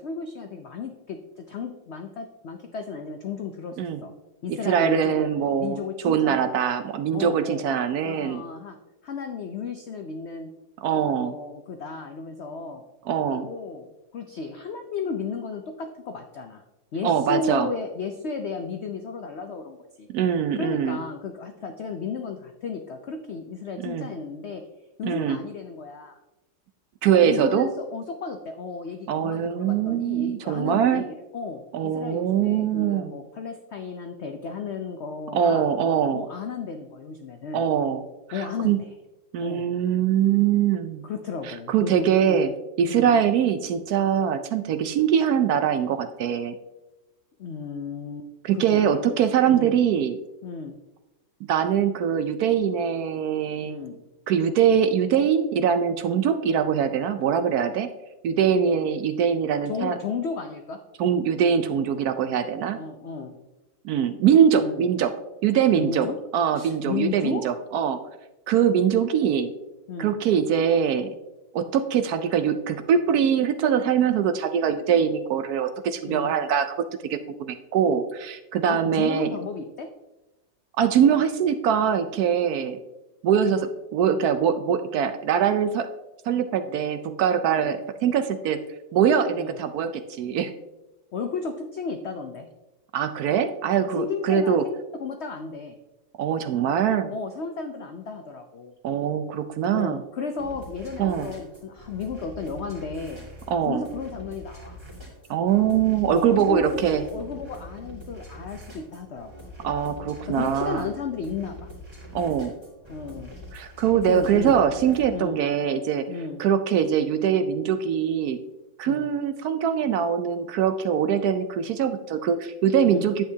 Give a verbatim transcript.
설교 시간 되게 많이 장 많다 많게까지는 아니지만 종종 들었었어. 음. 이스라엘 이스라엘은 뭐 좋은 나라다, 뭐 민족을 어, 칭찬하는 어, 하나님 유일신을 믿는 어, 어 그다 이러면서 어, 오, 그렇지 하나님을 믿는 거는 똑같은 거 맞잖아. 어, 맞아. 예수에, 예수에 대한 믿음이 서로 달라서 그런 거지. 음, 그러니까 음. 그 제가 믿는 건 같으니까 그렇게 이스라엘 칭찬했는데 음. 요즘은 음. 아니라는 거야. 교회에서도? 어, 쏙 빠졌대. 어, 얘기 들어봤더니 정말? 어, 이스라엘 요즘에 그 뭐 팔레스타인한테 이렇게 하는 거 어, 어. 어, 안 한다는 거야 요즘에는. 어, 어 안 한대. 음. 그렇더라고. 그 되게 이스라엘이 진짜 참 되게 신기한 나라인 것 같아. 음. 그게 어떻게 사람들이 음. 나는 그 유대인의 그 유대 유대인이라는 종족이라고 해야 되나? 뭐라 그래야 돼? 유대인이 유대인이라는 종, 사람 종족 아닐까? 종 유대인 종족이라고 해야 되나? 응, 응. 음, 민족, 민족, 유대 민족, 어, 민족, 민족? 유대 민족, 어, 그 민족이 음. 그렇게 이제 어떻게 자기가 유, 그 뿔뿔이 흩어져 살면서도 자기가 유대인인 거를 어떻게 증명을 하는가 그것도 되게 궁금했고 그 다음에 증명 방법이 있대? 아 증명했으니까 이렇게 모여서 뭐 이렇게 뭐, 뭐 이렇게 나라를 서, 설립할 때 국가가 생겼을 때 모여 이러니까 다 모였겠지. 얼굴적 특징이 있다던데. 아 그래? 아유 그 그래도 생겼다 보면 딱 안 돼. 어 정말? 어 서양 사람들은 안다 하더라고. 어 그렇구나. 어, 그래서 예전에 어. 아, 미국의 어떤 영화인데 어. 거기서 그런 장면이 나와. 어 얼굴 보고 이렇게. 얼굴 보고 아는 걸 알 수도 있다 하더라고. 아 그렇구나. 티가 나는 사람들이 있나 봐. 어. 음. 그리고 내가 그래서 신기했던 음. 게 이제 음. 그렇게 이제 유대의 민족이 그 성경에 나오는 그렇게 오래된 그 시절부터 그 유대 민족이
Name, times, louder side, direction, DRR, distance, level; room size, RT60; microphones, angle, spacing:
voice 1, 0.0-4.1 4.4-5.2 5.6-6.6 7.1-7.7 8.0-8.8 9.0-10.5 10.9-12.8 13.3-16.6 16.9-20.1 20.6-24.6 25.0-26.2 27.2-31.1 31.3-35.7 36.1-37.7 38.3-38.9 39.4-39.7 41.0-42.4 42.9-43.1 47.4-48.3 48.5-48.8 49.5-49.8 50.4-50.8 53.6-54.0 59.7-60.8 62.7-63.4 64.6-64.8 65.7-66.2 66.5-67.5 69.9-70.2 76.1-76.3 78.7-79.9 86.6-86.8 87.4-87.7 89.3-89.6 91.1-92.5 94.0-95.8 97.1-98.7 99.7-103.2 103.6-104.8 106.0-109.3 110.3-111.7 112.9-113.3 114.1-114.6 115.1-115.4 116.1-116.4 118.9-119.1 122.8-123.1, left 5 dB, 80° left, 6 dB, 0.6 m, -34 dB
voice 2, 4.5-8.4 10.8-11.3 13.1-13.5 17.0-17.7 20.1-21.0 23.8-24.1 25.0-25.4 27.0-27.7 29.1-31.0 31.7-33.1 35.3-36.2 37.5-38.0 38.3-38.8 39.3-41.1 41.4-42.5 42.8-46.6 48.4-50.2 51.5-53.8 54.3-57.9 58.2-60.0 61.0-62.8 63.8-65.1 65.4-66.1 66.3-68.0 68.5-69.5 70.0-71.1 71.5-76.7 77.0-79.3 80.8-82.8 83.2-85.9 86.3-88.6 88.9-90.5 92.9-94.6 96.2-97.1 98.8-100.0 101.0-101.3 103.5-103.8 105.3-107.0 109.6-110.9 112.1-112.5 113.5-116.1 116.4-118.4 118.8-123.2, right 8 dB, 70° right, 10 dB, 0.9 m, -23 dB
sound 1, 100.4-115.2, left 1 dB, 15° right, 2.1 m, -43 dB
10.0 x 8.4 x 2.8 m, 1.0 s
omnidirectional pair, 1.9 m